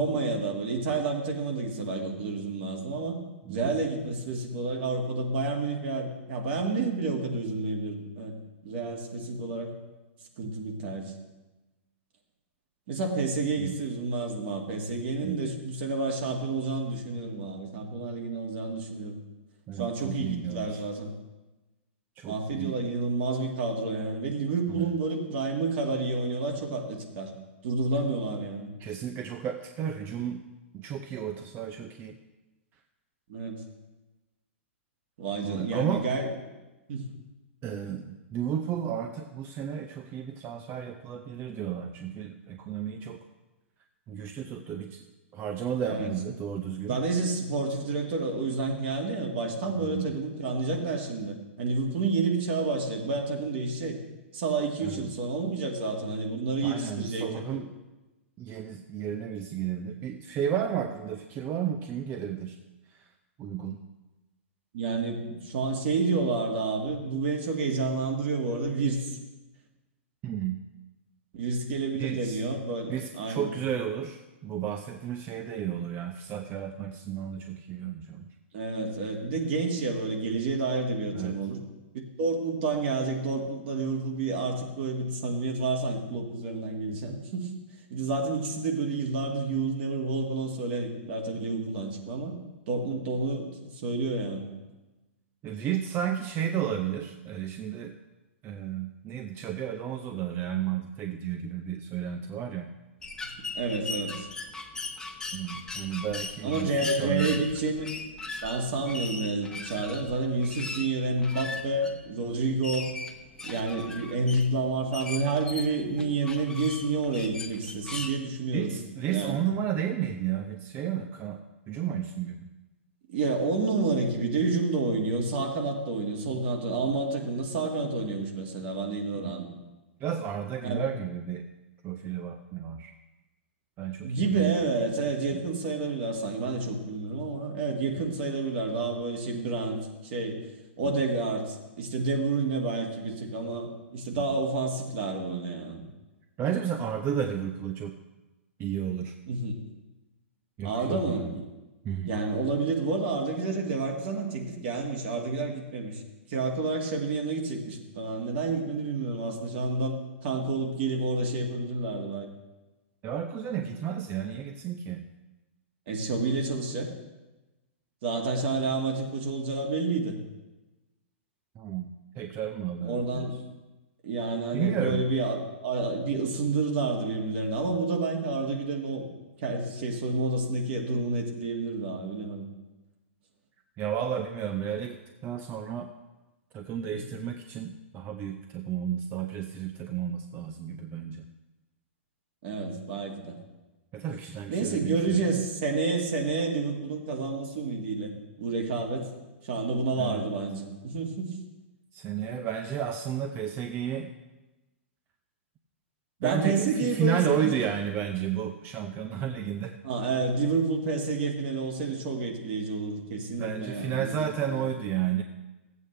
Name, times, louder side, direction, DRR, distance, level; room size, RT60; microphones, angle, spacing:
voice 1, 0.0-3.2 3.5-8.3 8.6-9.7 10.4-11.1 12.9-19.2 19.8-21.1 22.2-27.3 27.6-28.7 33.3-33.6 35.2-36.3 36.9-37.1 45.8-46.1 46.9-54.0 54.3-57.6 64.7-69.2 71.3-73.5 78.5-81.6 82.2-87.5 87.9-92.3 92.7-94.5 103.5-104.3 106.4-107.9 108.4-113.0 113.4-118.8 119.1-119.4 123.1-129.5 130.6-130.8 134.0-140.4 140.8-145.8 149.3-149.5 150.6-151.4 152.1-156.0 156.3-162.3 165.9-166.9 168.0-170.2 172.8-173.4 174.0-179.1 179.4-182.5 192.4-193.4 194.5-198.1 198.4-199.1 199.4-201.4 206.2-207.5 209.8-214.7, right 3 dB, 60° right, 1 dB, 2.1 m, -29 dB
voice 2, 19.7-20.8 22.2-22.8 24.7-25.0 28.8-30.4 30.7-32.2 35.4-36.1 37.6-43.2 44.1-45.0 45.3-47.0 49.8-50.1 54.8-55.1 56.6-57.7 58.4-62.6 62.9-63.1 63.4-63.8 70.2-70.6 71.7-72.4 72.9-78.3 81.1-81.3 86.9-87.0 95.4-97.9 98.4-102.7 105.3-107.5 118.5-122.5 129.1-129.4 130.0-131.5 131.8-133.0 133.8-134.6 135.3-135.4 140.8-140.9 144.1-144.2 146.4-147.9 148.6-149.2 150.6-151.4 151.8-152.1 163.0-165.1 171.6-171.9 172.2-173.3 174.5-175.1 183.8-185.9 186.5-191.3 193.9-195.4 200.0-200.3 201.9-204.1 206.2-209.8 213.4-215.2, right 9 dB, 30° right, 6 dB, 0.6 m, -32 dB
sound 1, 103.0-118.1, left 3 dB, 10° left, 1.0 m, -39 dB
15.0 x 8.3 x 3.3 m, 1.1 s
hypercardioid pair, 110°, 7 cm